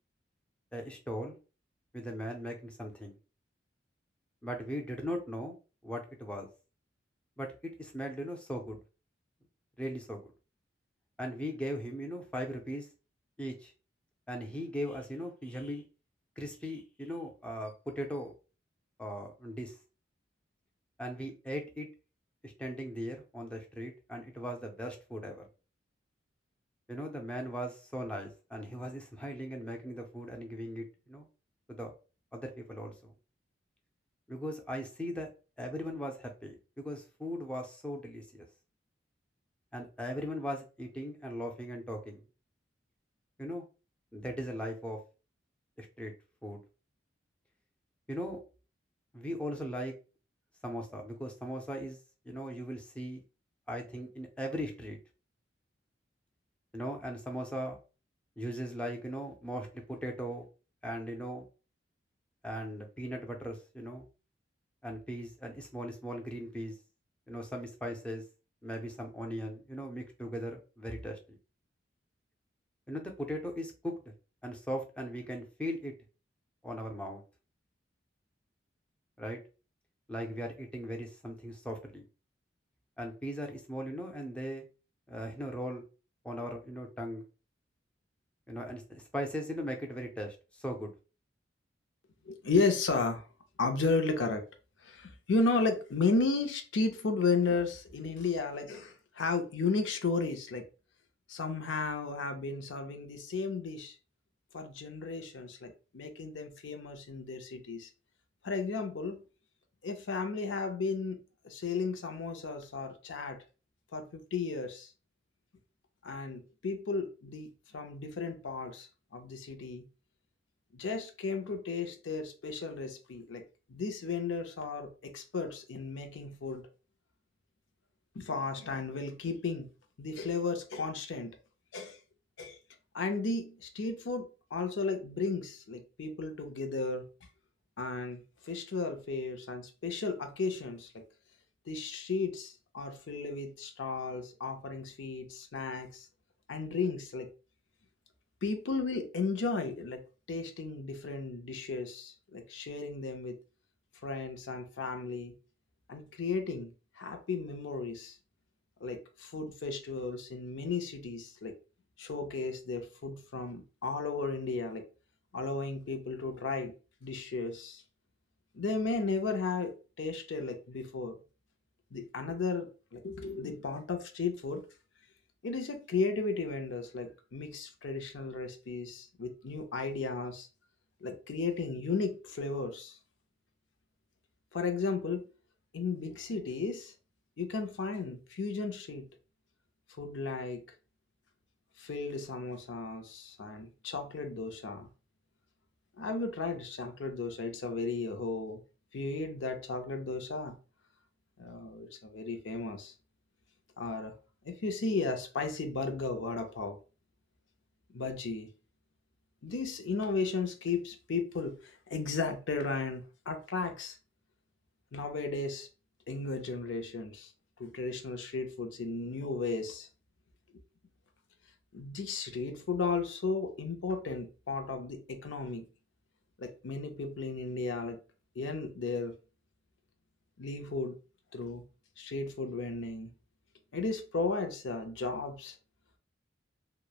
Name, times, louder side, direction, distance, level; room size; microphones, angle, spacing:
voice 1, 0.7-1.4 1.9-3.1 4.4-5.6 5.8-6.5 7.4-8.8 9.8-10.3 11.2-12.9 13.4-13.7 14.3-15.8 16.4-18.3 19.0-19.7 21.0-21.9 22.4-25.4 26.9-31.3 31.7-31.9 32.3-33.1 34.3-35.3 35.6-38.5 39.7-42.2 43.4-43.6 44.1-45.0 45.8-46.1 46.4-46.6 48.1-48.4 49.1-49.9 50.6-52.0 52.3-53.2 53.7-55.0 56.7-57.8 58.4-60.5 60.8-61.5 62.4-64.1 64.8-66.7 67.3-68.2 68.6-71.4 72.9-73.9 74.4-75.9 76.6-77.2 79.2-79.4 80.1-82.0 83.0-84.6 85.1-85.8 86.2-87.2 88.5-90.9, equal, 5° left, 0.5 m, -39 dB
voice 2, 92.3-93.2 93.6-94.4 94.8-100.6 101.3-104.0 104.5-107.9 108.4-109.2 109.8-113.4 113.9-114.9 116.0-119.8 120.7-123.4 123.7-126.7 128.1-129.7 130.0-131.4 131.7-132.0 132.4-132.6 132.9-137.1 137.8-141.0 141.7-146.1 146.5-147.3 148.4-153.4 154.0-155.3 155.9-158.2 158.8-161.5 162.0-164.8 165.3-166.7 167.0-167.8 168.5-169.7 170.0-171.2 171.9-174.7 175.4-180.5 181.0-183.0 184.5-185.3 185.7-186.9 187.4-189.1 190.0-190.6 191.8-194.9 196.0-198.6 198.9-200.6 201.4-202.9 203.8-204.1 204.4-206.8 207.9-208.5 209.4-214.0 214.9-215.7 216.1-217.3 217.6-219.9 221.7-225.7 226.4-228.0 228.4-229.2 230.4-231.0 231.3-231.6 232.0-233.1 233.7-235.6, left 4 dB, 80° left, 0.5 m, -34 dB
3.0 x 2.0 x 2.3 m
head